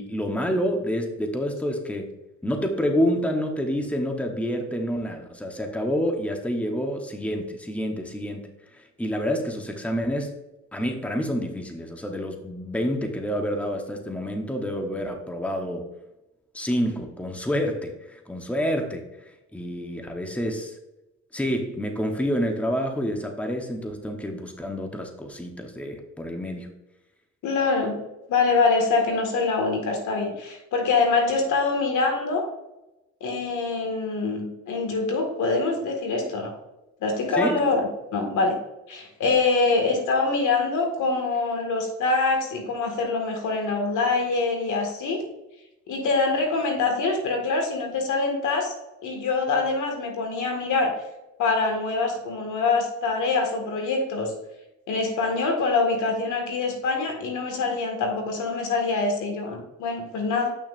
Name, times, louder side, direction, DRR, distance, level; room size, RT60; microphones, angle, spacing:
voice 1, 0.0-2.1 2.4-10.3 10.7-15.9 16.5-20.7 21.3-26.7 37.4-37.6, equal, 5° left, 3 dB, 1.1 m, -28 dB
voice 2, 27.4-32.5 33.2-36.5 37.0-37.8 38.1-38.6 38.9-45.2 45.9-48.7 49.0-50.9 51.4-54.3 54.9-60.5, left 3 dB, 80° left, 3 dB, 2.0 m, -24 dB
8.8 x 6.0 x 2.6 m, 0.96 s
cardioid pair, 90°, 30 cm